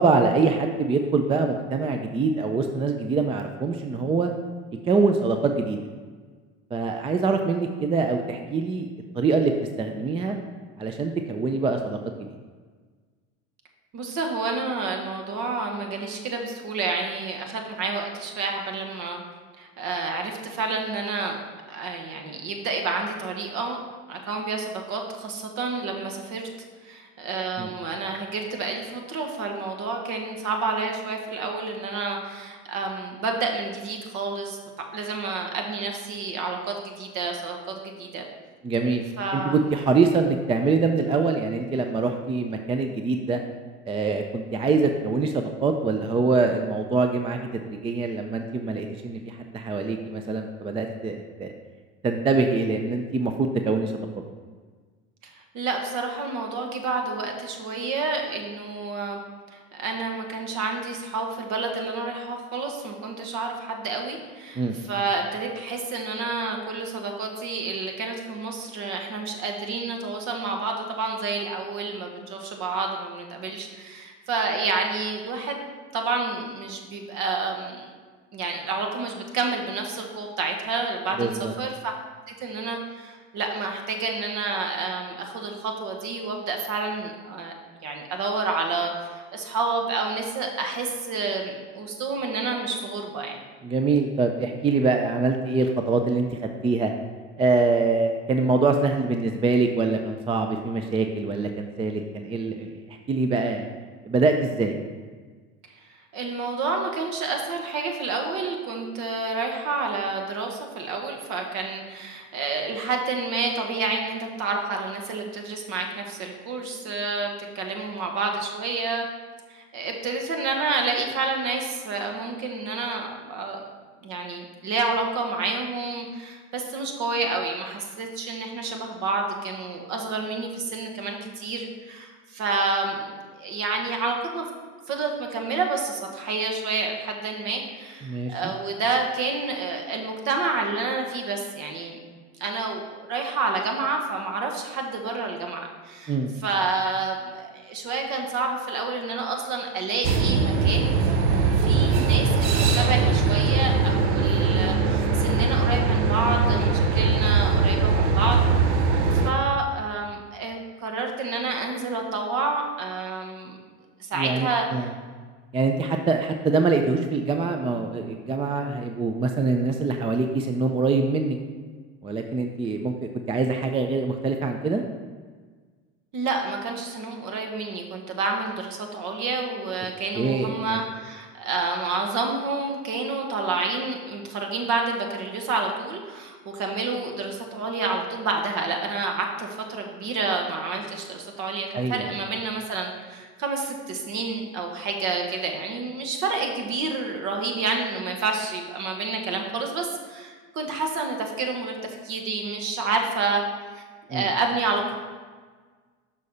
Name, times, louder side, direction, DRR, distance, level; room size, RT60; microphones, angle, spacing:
voice 1, 0.0-4.3 4.9-5.8 6.7-8.9 9.1-9.5 9.8-10.4 10.8-12.0 27.6-27.7 38.6-39.0 39.3-43.4 43.9-51.5 52.0-54.1 64.6-64.8 81.1-81.5 93.6-96.9 97.4-102.8 103.1-103.6 104.1-104.7 138.0-138.5 146.1-146.3 164.1-164.9 165.5-171.4 172.0-174.8 180.2-180.8 191.7-192.1 204.1-204.3, right 4 dB, 15° right, 5 dB, 0.4 m, -24 dB
voice 2, 13.9-19.2 19.6-21.4 21.7-23.8 24.1-26.5 26.8-34.6 34.9-38.2 39.2-39.6 55.2-59.2 59.5-75.7 75.9-77.9 78.3-81.3 81.6-81.9 82.3-87.5 87.8-93.4 106.1-119.0 119.5-123.6 124.0-134.5 134.9-142.0 142.4-150.9 151.6-158.4 159.2-163.6 164.0-164.9 176.1-201.8 202.0-203.4 203.7-203.8 204.1-205.0, right 4 dB, 55° right, 3 dB, 1.3 m, -29 dB
sound 1, 150.0-159.3, right 4 dB, 70° right, 0.8 m, -21 dB
6.3 x 5.5 x 4.1 m, 1.5 s
hypercardioid pair, 85°, 35 cm